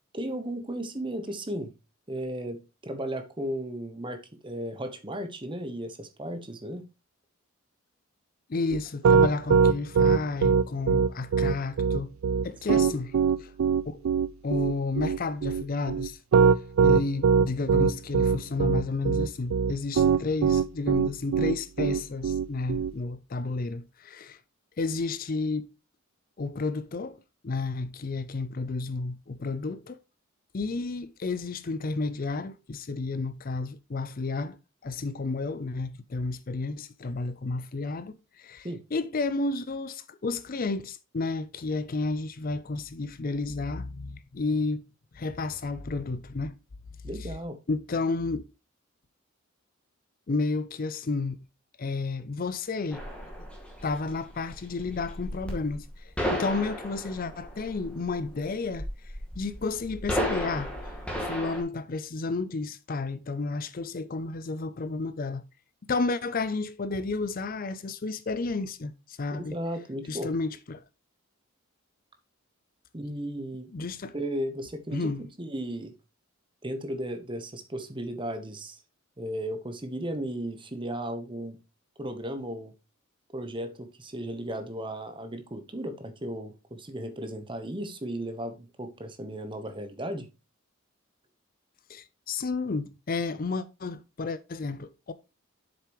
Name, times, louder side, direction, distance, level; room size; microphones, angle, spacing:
voice 1, 0.1-1.7 2.1-6.8 12.7-13.0 38.6-38.8 47.0-47.6 69.4-70.3 72.9-73.7 74.1-75.9 76.6-78.8 79.2-81.6 82.0-82.7 83.3-90.3, right 1 dB, 25° right, 1.1 m, -35 dB
voice 2, 8.5-12.1 12.4-13.1 13.4-13.5 13.9-14.0 14.4-16.2 16.8-24.4 24.8-25.7 26.4-27.2 27.4-30.0 30.5-34.6 34.8-44.8 45.1-46.5 47.2-47.3 47.7-48.4 50.3-51.4 51.8-53.1 53.4-53.5 53.8-60.9 61.2-65.4 65.9-69.6 70.1-70.8 73.7-74.1 74.9-75.2 91.9-95.1, left 3 dB, 45° left, 0.5 m, -31 dB
Piano, 8.7-22.9, right 6 dB, 75° right, 0.3 m, -22 dB
sound 1, 52.9-61.6, equal, 5° left, 2.3 m, -34 dB
7.9 x 6.7 x 3.1 m
head